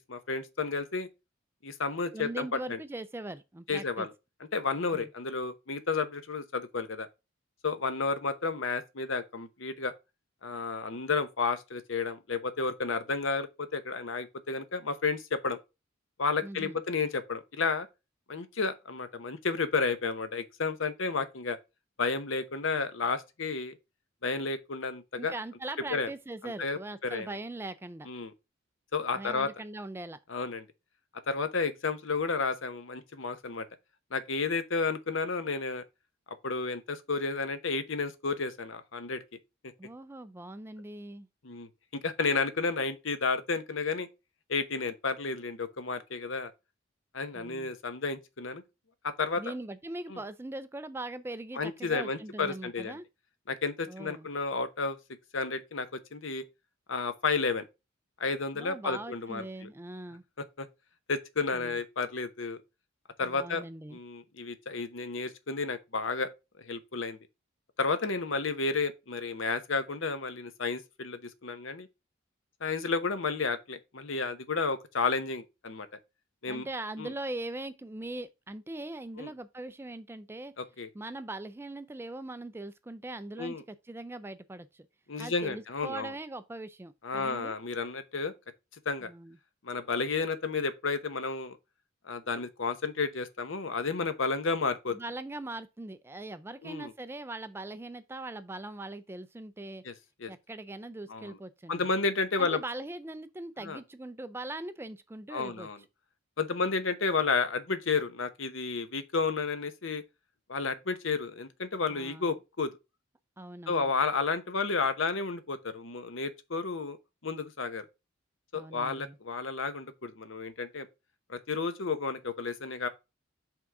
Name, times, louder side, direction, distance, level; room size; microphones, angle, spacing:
voice 1, 0.1-1.1 1.6-2.8 3.7-4.1 4.5-7.1 7.6-9.9 10.4-15.6 16.2-17.9 18.3-21.6 22.0-23.8 24.2-25.3 25.9-26.1 26.4-27.3 28.1-28.3 28.9-29.5 30.3-30.6 31.3-33.7 34.1-35.8 36.3-39.2 39.6-39.7 41.4-41.7 42.0-44.1 44.5-46.5 47.1-48.6 49.0-49.5 50.1-50.2 51.5-53.0 53.5-55.0 55.3-56.4 56.9-57.7 58.2-59.7 60.4-60.7 61.1-62.6 63.2-63.6 63.9-66.3 66.6-67.2 67.8-71.9 72.6-75.9 76.4-76.7 77.0-77.1 79.2-79.3 80.6-80.9 83.4-83.6 85.1-86.1 87.0-88.3 88.9-89.1 89.6-91.6 92.0-95.0 96.6-96.9 99.8-99.9 100.2-100.3 101.1-101.4 101.7-102.6 103.6-103.8 105.3-105.8 106.4-110.0 110.5-112.7 113.7-117.0 117.2-117.9 118.5-120.9 121.3-122.9, left 4 dB, 65° left, 0.9 m, -32 dB
voice 2, 2.1-4.1 4.9-5.1 16.4-16.8 25.1-28.1 29.1-30.2 39.8-41.3 47.3-47.7 49.4-53.0 53.9-54.3 58.5-60.2 61.5-61.8 63.2-64.0 76.5-80.5 80.9-84.9 85.2-87.5 89.0-89.4 94.9-99.8 100.3-101.9 102.4-105.7 111.9-112.3 113.4-113.9 118.5-119.1, right 2 dB, 10° right, 0.3 m, -41 dB
5.9 x 3.7 x 5.9 m
head